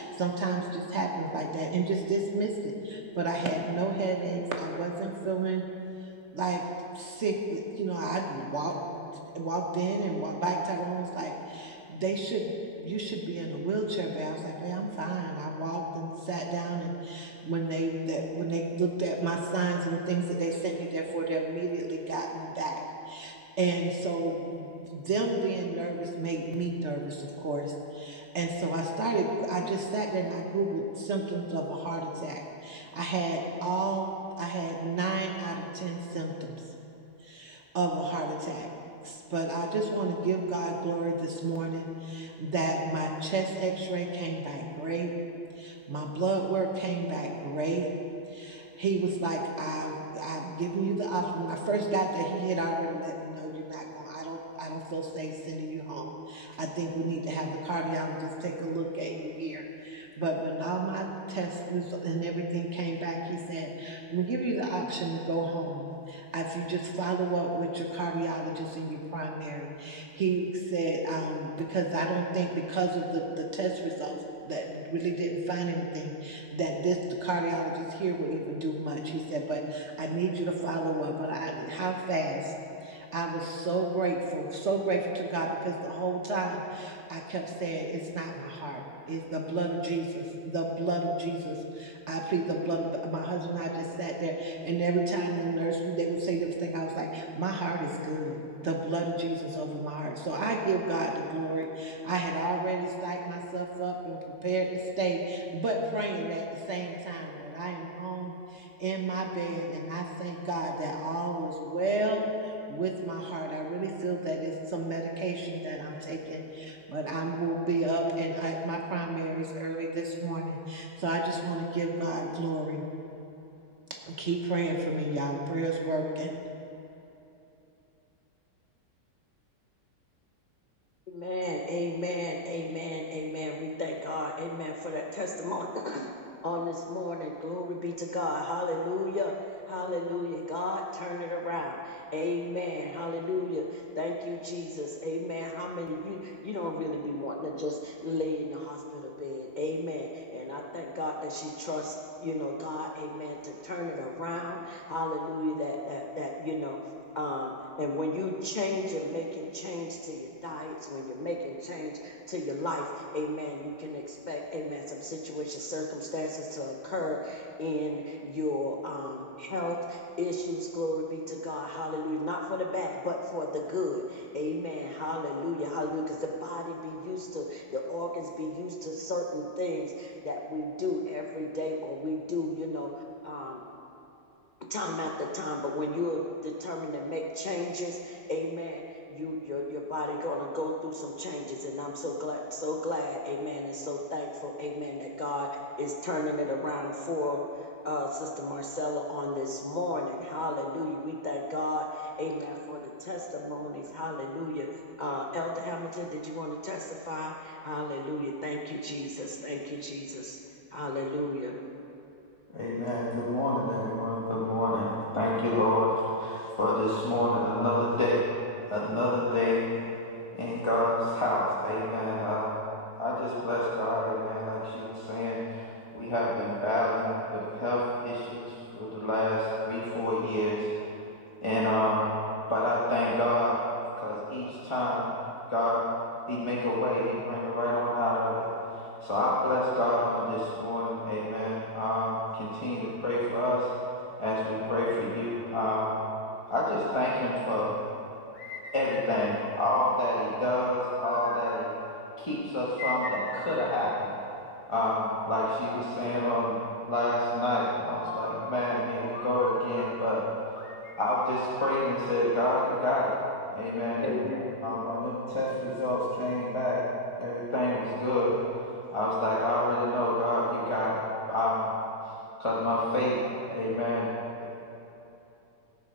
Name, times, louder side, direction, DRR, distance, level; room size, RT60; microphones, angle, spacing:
voice 1, 0.0-5.6 6.3-6.6 6.9-22.8 23.1-34.1 34.4-36.6 37.2-38.7 39.0-45.1 45.6-47.9 48.3-82.5 82.8-122.8 124.1-126.3, right 2 dB, 50° right, 1 dB, 1.0 m, -31 dB
voice 2, 131.1-136.1 136.4-156.8 157.1-183.6 184.7-210.4 210.7-211.5 264.0-264.6, left 1 dB, 75° left, -1 dB, 0.4 m, -34 dB
voice 3, 212.5-218.2 218.7-219.7 220.3-222.6 223.0-225.7 225.9-230.7 231.4-232.1 232.5-233.6 234.0-235.1 235.5-235.8 236.3-238.5 239.0-243.7 244.2-246.0 246.5-247.7 248.7-251.7 252.2-254.1 254.7-260.2 261.0-263.1 263.5-264.2 264.6-266.8 267.2-268.4 268.9-271.0 271.2-271.7 272.4-273.2 273.5-274.1 274.4-274.5, left 1 dB, 20° left, -7 dB, 1.1 m, -28 dB
sound 1, 248.3-249.9 250.5-252.1 252.8-254.4 255.0-256.2 257.4-260.1 260.6-262.3, left 4 dB, 50° left, 1.4 m, -41 dB
17.5 x 6.9 x 5.2 m, 2.9 s
omnidirectional pair, 1.9 m